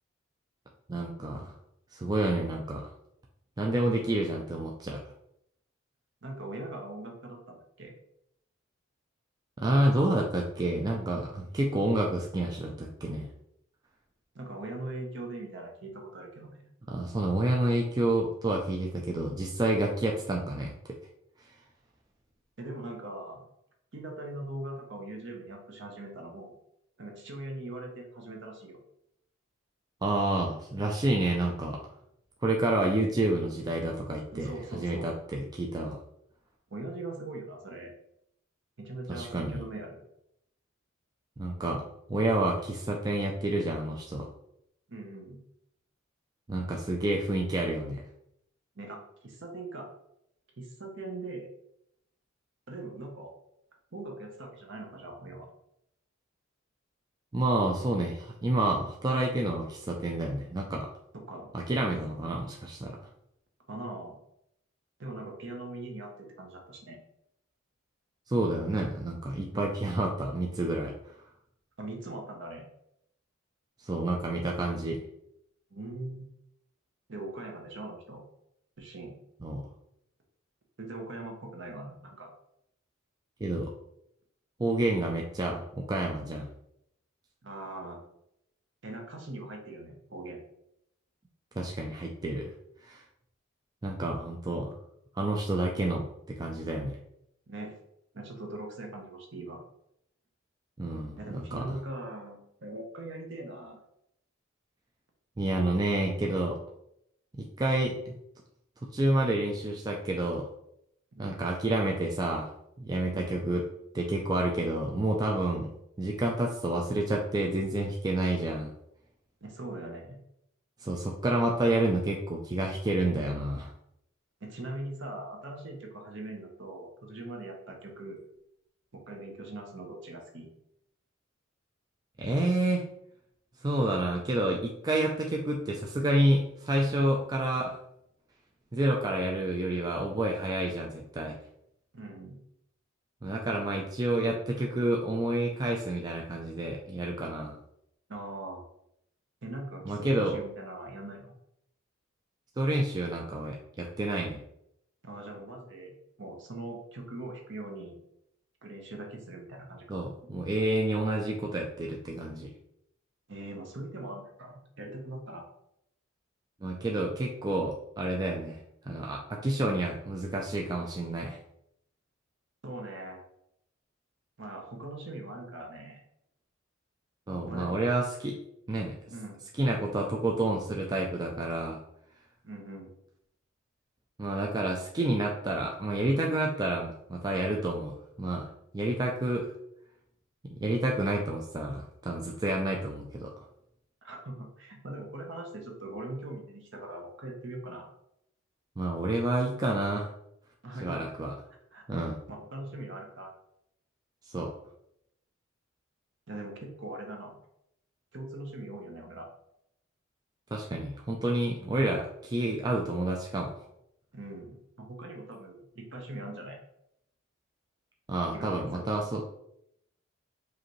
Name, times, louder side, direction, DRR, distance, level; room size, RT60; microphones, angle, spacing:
voice 1, 0.9-1.5 1.9-2.8 3.6-5.0 9.6-13.3 16.9-20.7 30.0-31.8 32.4-36.0 39.1-39.6 41.4-41.8 42.1-44.3 46.5-48.0 57.3-60.9 61.5-63.0 68.3-70.9 73.8-75.0 79.4-79.7 83.4-83.7 84.6-86.5 91.6-92.5 92.8-93.0 93.8-94.7 95.2-96.1 96.4-97.0 100.8-101.6 105.4-106.6 107.4-108.1 108.9-110.5 111.2-112.5 112.8-113.6 113.9-115.7 116.0-118.7 120.8-123.7 132.2-132.9 133.6-137.8 138.7-141.4 143.2-147.6 149.9-150.4 152.6-154.4 159.9-162.5 166.6-168.6 168.9-171.4 177.3-178.4 178.7-179.0 179.6-181.8 184.2-188.5 188.7-189.5 190.6-193.3 198.8-200.1 200.8-201.3 201.9-202.2 204.3-204.5 210.5-213.7 218.1-219.2, right 1 dB, 20° right, 0 dB, 0.3 m, -29 dB
voice 2, 6.2-7.9 14.3-16.6 22.6-23.4 23.9-26.5 27.0-28.8 34.3-35.1 36.7-37.9 38.8-40.1 44.9-45.4 48.8-49.9 50.6-51.5 52.7-53.3 53.9-55.5 61.1-61.5 63.7-64.2 65.0-67.0 69.5-69.8 71.8-72.7 75.7-76.3 77.1-78.2 78.8-79.2 80.8-82.3 87.4-88.0 88.8-90.4 97.5-97.8 98.1-99.6 101.2-103.8 111.1-111.3 113.1-113.4 119.4-120.2 124.4-128.2 128.9-130.5 141.9-142.4 148.1-148.7 149.4-151.4 155.0-158.0 158.6-160.0 163.3-165.5 172.6-173.2 174.4-176.0 177.5-177.9 179.1-179.5 182.4-182.9 194.0-197.9 200.6-201.0 201.7-201.8 202.3-203.3 206.3-207.4 208.1-209.3 214.1-216.6 218.3-218.8, right 2 dB, 60° right, 2 dB, 0.9 m, -41 dB
4.8 x 2.6 x 3.0 m, 0.76 s
head